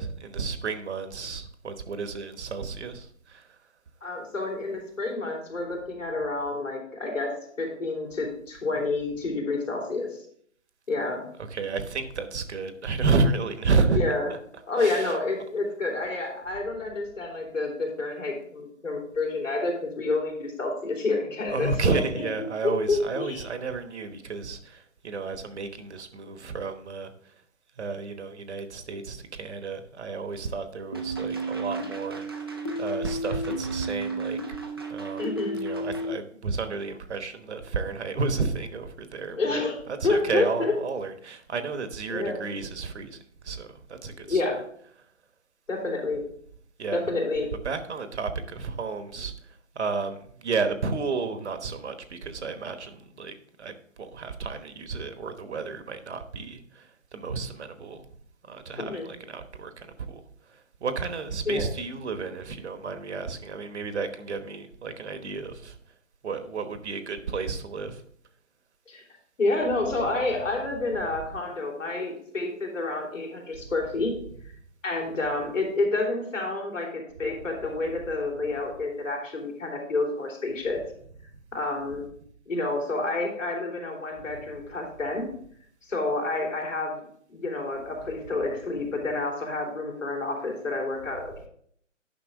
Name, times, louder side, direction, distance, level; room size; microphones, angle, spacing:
voice 1, 0.0-3.5 11.5-14.0 14.8-15.2 21.5-27.1 27.8-32.2 32.7-34.4 34.9-44.4 46.8-47.0 47.5-58.0 58.5-60.2 60.5-65.8 66.2-68.0, right 4 dB, 60° right, 1.1 m, -31 dB
voice 2, 4.0-10.2 10.9-11.3 14.0-14.3 14.7-23.4 35.2-35.6 39.3-39.8 40.0-40.7 42.1-42.4 44.3-44.6 45.7-46.2 46.9-47.5 58.8-59.1 61.5-61.7 68.9-69.0 69.4-74.1 74.8-80.8 81.5-82.1 82.5-85.3 85.8-87.0 87.3-91.3, left 3 dB, 70° left, 3.3 m, -29 dB
sound 1, 30.9-36.1, right 2 dB, 20° right, 0.4 m, -32 dB
10.0 x 6.0 x 3.6 m
figure-of-eight pair, 150°, 39 cm